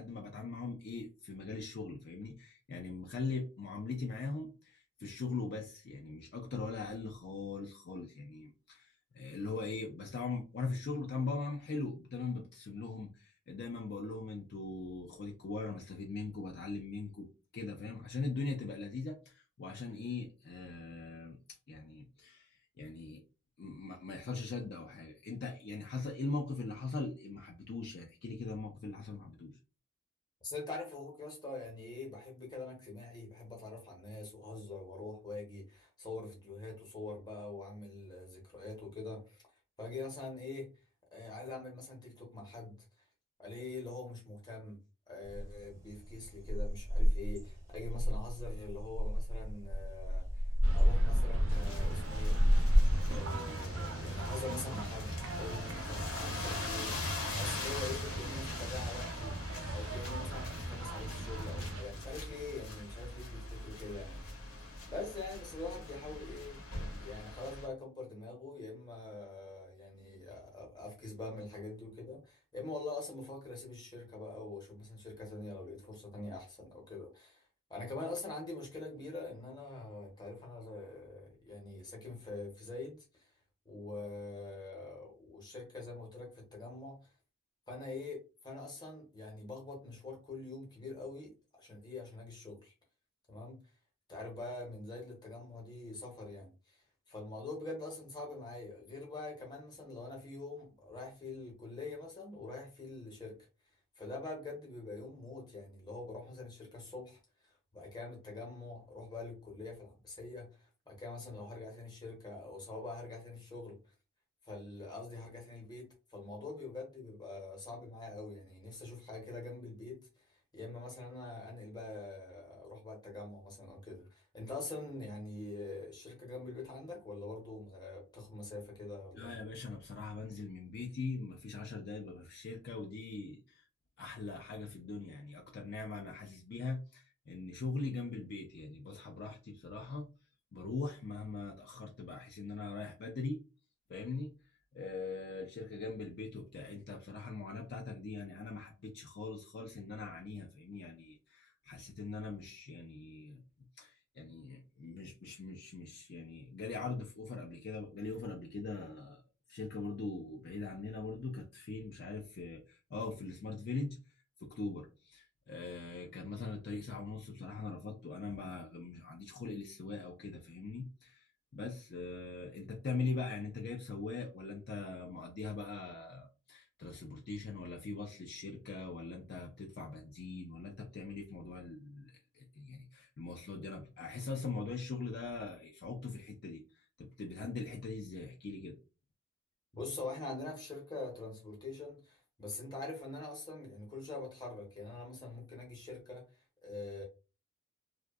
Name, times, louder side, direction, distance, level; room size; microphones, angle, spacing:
voice 1, 0.0-17.3 17.5-21.4 21.7-23.2 23.6-29.6 129.2-133.6 134.0-140.1 140.5-143.4 143.9-144.3 144.7-153.4 153.8-159.2 159.5-164.0 164.4-171.3 171.5-186.6 187.0-188.8, left 3 dB, 50° left, 0.3 m, -41 dB
voice 2, 30.4-39.4 39.8-40.7 41.1-42.9 43.4-44.8 45.1-52.4 53.0-56.9 57.3-59.3 59.7-64.3 64.9-66.6 67.0-77.4 77.7-83.3 83.6-87.1 87.7-92.7 93.3-93.6 94.1-103.4 104.0-107.2 107.7-113.8 114.4-120.0 120.3-129.4 189.7-197.0, left 3 dB, 20° left, 0.7 m, -45 dB
sound 1, 45.2-53.2, equal, 15° right, 0.5 m, -30 dB
sound 2, 50.6-61.8, right 2 dB, 70° right, 0.4 m, -40 dB
sound 3, 51.5-67.7, left 2 dB, 90° left, 0.8 m, -43 dB
2.5 x 2.1 x 2.3 m
head